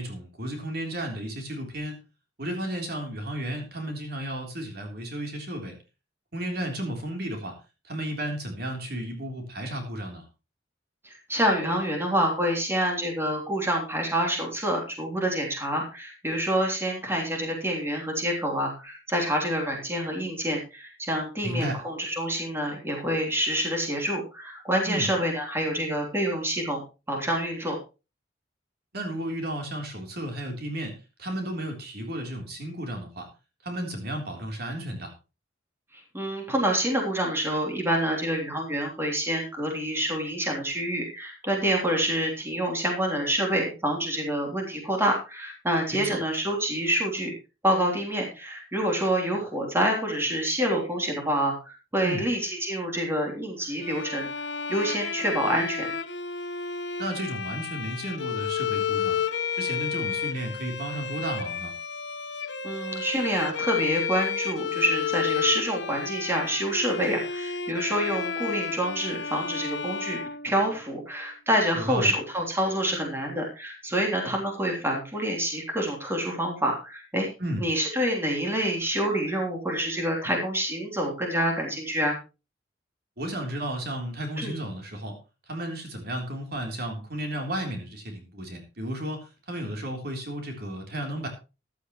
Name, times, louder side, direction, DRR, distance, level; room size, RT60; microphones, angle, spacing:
voice 1, 0.0-2.0 2.4-5.7 6.3-7.6 7.9-10.3 21.4-21.8 24.9-25.1 28.9-33.3 33.6-35.1 45.9-46.2 52.0-52.2 57.0-59.2 59.6-61.7 71.7-72.1 77.4-77.6 83.2-85.2 85.5-91.3, right 1 dB, 55° right, 3 dB, 3.6 m, -33 dB
voice 2, 11.0-27.8 35.9-47.3 47.6-54.3 54.7-55.9 62.6-70.2 70.4-77.3 77.6-82.2 84.4-84.6, equal, 15° right, 0 dB, 3.4 m, -27 dB
Bowed string instrument, 53.8-71.0, left 6 dB, 65° left, 1.3 m, -32 dB
14.5 x 11.5 x 3.1 m, 0.30 s
head